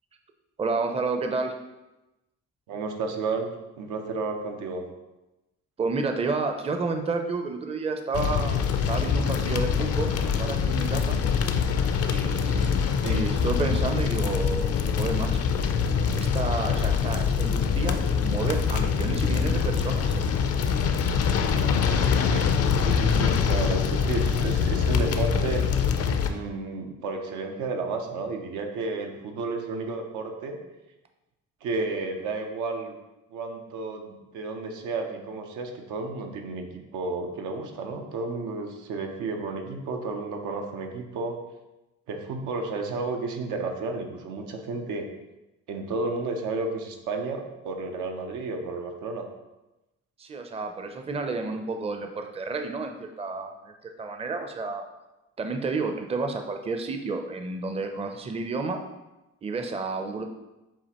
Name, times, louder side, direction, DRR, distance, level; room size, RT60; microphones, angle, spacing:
voice 1, 0.6-1.6 5.8-8.6 8.9-11.2 12.1-14.7 15.0-15.5 16.1-20.3 50.2-54.9 55.4-58.8 59.4-60.2, right 3 dB, 20° right, 5 dB, 0.4 m, -30 dB
voice 2, 2.7-4.8 13.0-13.2 22.3-22.5 22.8-25.7 26.3-30.6 31.6-33.0 33.3-41.4 42.1-45.1 45.7-49.3, right 3 dB, 90° right, 3 dB, 0.7 m, -32 dB
sound 1, 8.1-26.3, left 6 dB, 55° left, 0.5 m, -24 dB
7.3 x 2.5 x 2.9 m, 1.0 s
cardioid pair, 90°, 30 cm